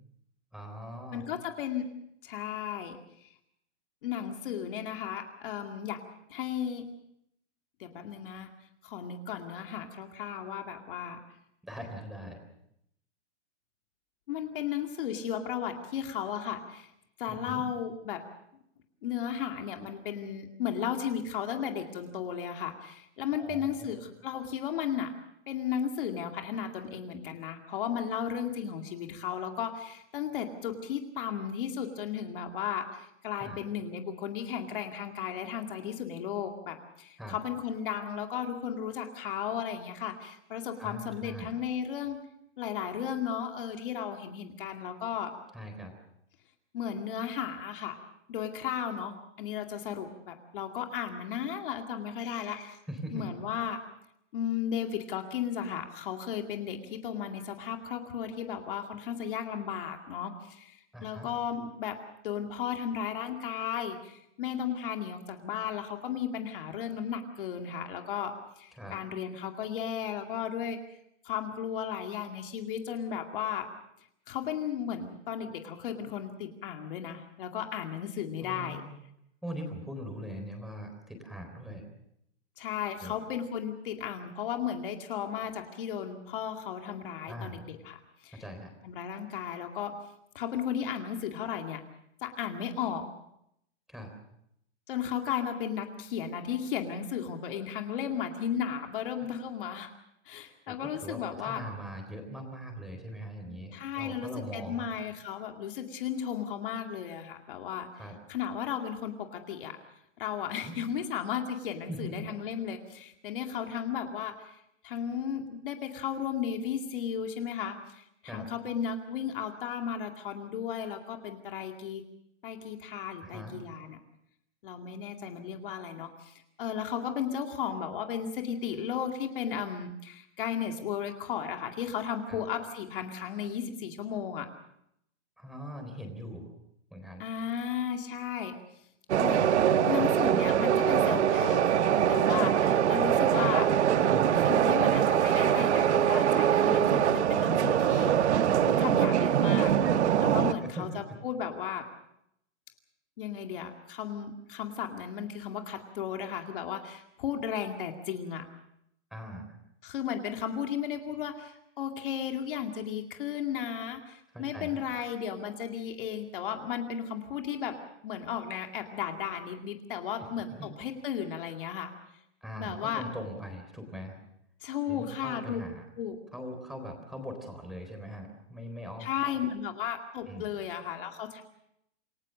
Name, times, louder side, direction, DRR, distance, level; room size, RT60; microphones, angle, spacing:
voice 1, 0.5-1.2 11.6-12.4 17.3-17.6 23.3-23.9 33.4-33.6 37.2-37.4 40.8-41.5 45.5-45.9 52.9-53.3 60.9-61.3 68.7-69.0 78.4-78.9 79.4-81.8 83.0-83.2 87.3-87.6 88.4-88.7 93.9-94.1 100.7-104.9 107.9-108.2 110.6-110.8 111.9-112.1 118.2-118.5 123.2-123.6 132.3-132.4 135.4-136.5 136.9-137.2 144.1-144.3 150.5-151.0 159.1-159.6 164.3-164.8 170.6-170.7 172.4-174.1 174.9-175.9 176.3-179.4 180.3-180.5, equal, ahead, 4 dB, 3.8 m, -41 dB
voice 2, 1.1-1.9 2.2-3.3 4.0-6.0 6.3-6.8 7.8-8.5 8.8-11.2 14.3-16.9 17.2-18.3 19.0-25.1 25.5-42.2 42.6-45.3 46.7-48.0 48.3-52.8 53.1-53.8 54.3-70.8 71.2-73.7 74.3-78.8 82.6-88.4 88.8-89.9 90.3-91.8 92.2-93.1 94.9-99.9 100.3-101.6 103.7-107.9 108.3-109.8 110.2-114.6 114.8-122.0 122.4-124.0 124.6-134.5 137.2-138.5 139.2-139.5 139.8-141.7 142.1-143.7 144.4-149.7 150.2-151.8 153.2-158.5 159.8-171.9 172.6-173.0 174.6-175.6 176.0-176.2 179.0-181.4, left 8 dB, 50° left, 4 dB, 2.3 m, -35 dB
sound 1, 139.1-150.5, right 9 dB, 70° right, 1.4 m, -23 dB
28.0 x 18.0 x 6.5 m, 0.75 s
hypercardioid pair, 160°, 35 cm